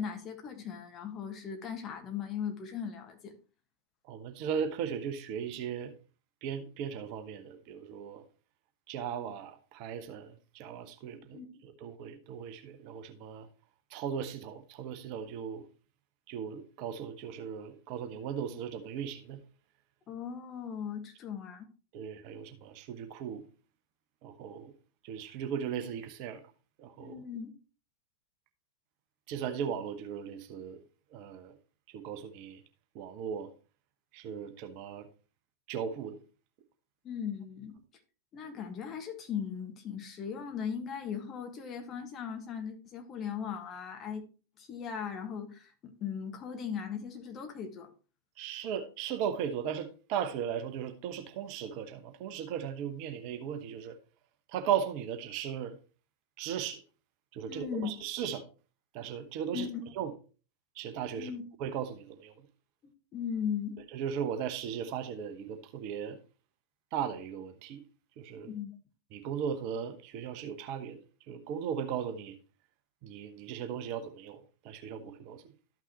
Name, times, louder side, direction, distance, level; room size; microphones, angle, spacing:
voice 1, 0.0-3.3 11.0-11.5 20.1-21.7 27.0-27.5 37.0-37.8 38.3-44.2 44.6-47.9 57.5-58.0 59.5-59.9 61.1-61.4 62.8-63.8 68.4-68.7, left 7 dB, 30° left, 1.6 m, -38 dB
voice 2, 4.1-5.9 6.4-8.2 8.9-13.5 13.9-15.6 16.3-19.4 21.9-23.4 24.2-24.7 25.0-26.4 26.8-27.2 29.3-30.8 31.1-31.6 31.9-32.6 32.9-33.5 34.1-35.1 35.7-36.2 48.4-54.0 54.5-55.8 56.4-56.8 57.3-58.4 58.9-59.7 59.9-60.1 60.8-61.3 61.6-62.5 63.9-66.2 66.9-67.8 68.2-68.5 69.1-71.0 71.3-72.4 73.0-75.5, right 8 dB, 45° right, 1.0 m, -37 dB
13.0 x 5.9 x 3.0 m
figure-of-eight pair, 90°, 0 cm